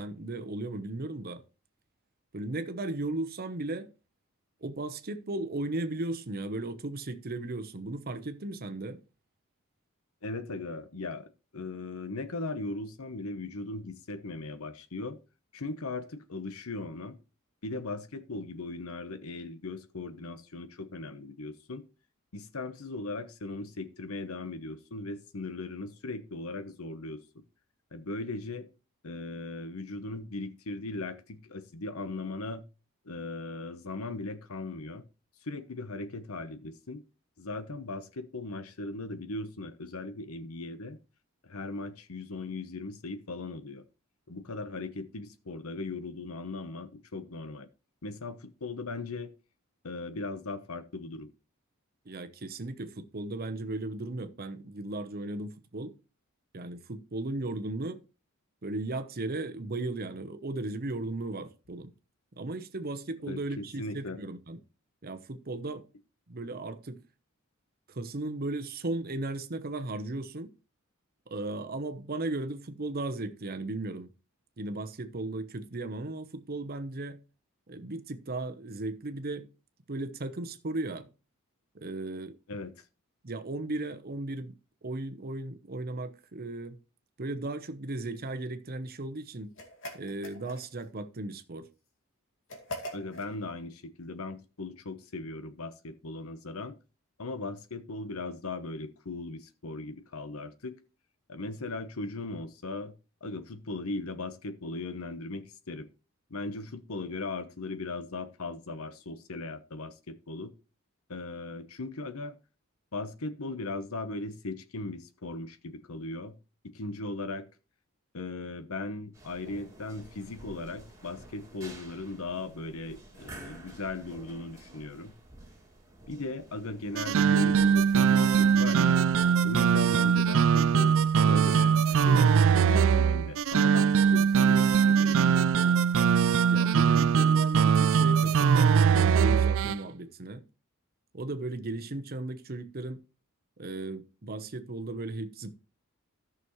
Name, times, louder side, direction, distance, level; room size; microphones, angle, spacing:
voice 1, 0.0-1.4 2.3-3.9 4.6-9.0 52.0-55.9 56.5-58.0 58.6-61.9 62.4-64.6 65.0-65.8 66.3-67.0 67.9-70.5 71.3-74.1 74.6-77.2 77.7-79.5 79.9-81.1 81.7-82.4 83.2-84.5 84.8-86.8 87.2-89.5 89.9-91.7 136.5-140.4 141.1-143.0 143.6-145.5, right 2 dB, 45° right, 0.9 m, -36 dB
voice 2, 10.2-15.2 15.5-17.1 17.6-21.8 22.3-27.2 27.9-28.7 29.0-32.6 33.0-35.0 35.4-37.0 37.4-41.0 41.4-43.8 44.3-47.7 48.0-49.3 49.8-51.3 63.3-64.2 82.5-82.8 92.9-96.8 97.2-100.8 101.3-102.9 103.2-105.9 106.3-110.5 111.1-112.4 112.9-116.3 116.7-117.5 118.1-125.1 126.1-129.0 129.4-135.8, left 2 dB, 80° left, 1.0 m, -38 dB
sound 1, 89.6-90.9 92.5-93.3, left 1 dB, 65° left, 2.2 m, -41 dB
Queneau Dans couloir calme, 119.1-134.8, right 1 dB, 15° right, 2.5 m, -52 dB
sound 2, 127.0-139.8, right 6 dB, 65° right, 0.4 m, -22 dB
14.0 x 6.2 x 3.1 m
head